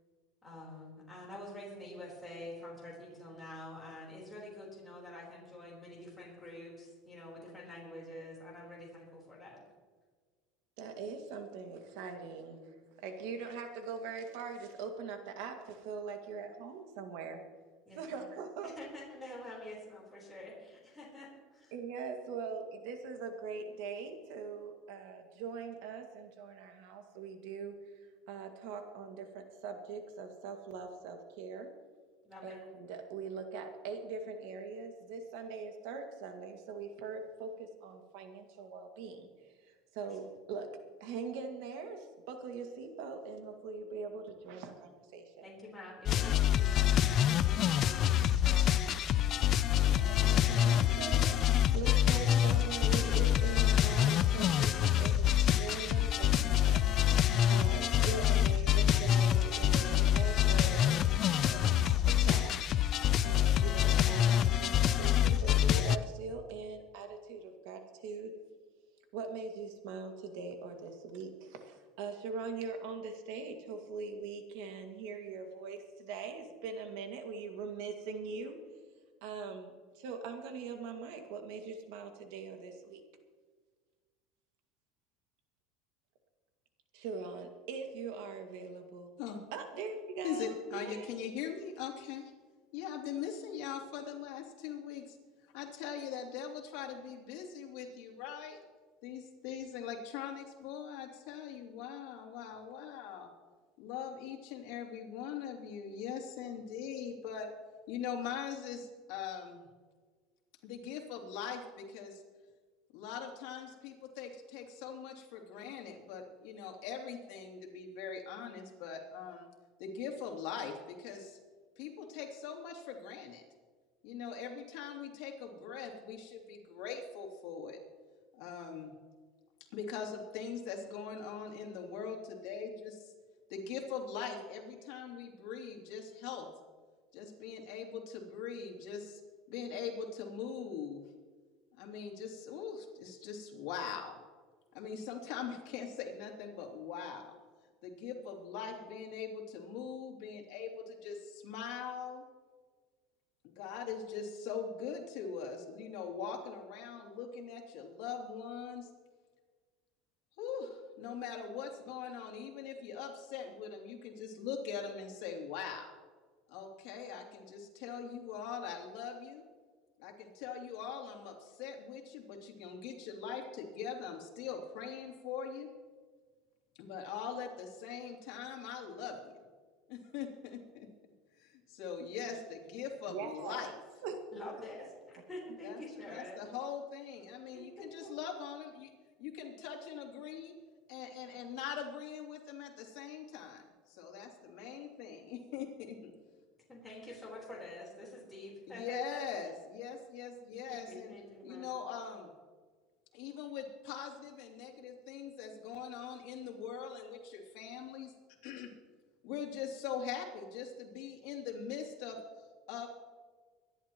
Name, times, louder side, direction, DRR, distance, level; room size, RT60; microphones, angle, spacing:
voice 1, 0.4-9.6 17.9-18.2 18.6-21.7 32.2-32.6 45.4-49.2 184.3-186.4 187.5-188.1 196.7-199.2 200.7-201.8, left 1 dB, 10° left, -4 dB, 4.0 m, -47 dB
voice 2, 10.8-17.4 18.0-18.7 21.7-27.7 28.3-31.7 32.4-39.3 39.6-40.7 41.0-45.5 49.8-56.8 57.5-62.5 63.2-68.3 69.1-78.6 79.2-83.0 86.9-89.1 89.5-91.1 183.1-183.6 184.0-184.2 184.8-184.9, right 5 dB, 80° right, 5 dB, 2.0 m, -42 dB
sound 1, 46.1-66.0, left 10 dB, 40° left, 0.5 m, -27 dB
voice 3, 90.2-92.3 92.7-95.2 95.5-98.6 99.0-103.3 103.8-107.5 107.9-109.7 110.6-112.2 112.9-119.5 119.8-121.4 121.8-123.4 124.0-127.8 128.3-128.9 129.7-133.1 133.5-136.5 137.1-139.2 139.5-141.0 141.7-144.2 144.7-147.3 147.8-152.2 153.4-158.9 160.4-165.9 166.5-169.4 170.0-175.7 176.8-179.3 179.9-180.9 181.4-183.7 185.6-185.8 186.1-188.9 189.2-190.5 190.9-196.1 198.7-201.1 201.4-202.3 203.1-208.1 208.4-208.7 209.2-212.2 212.7-212.9, left 7 dB, 75° left, 0 dB, 2.9 m, -42 dB
24.5 x 11.0 x 3.1 m, 1.5 s
cardioid pair, 145°, 0 cm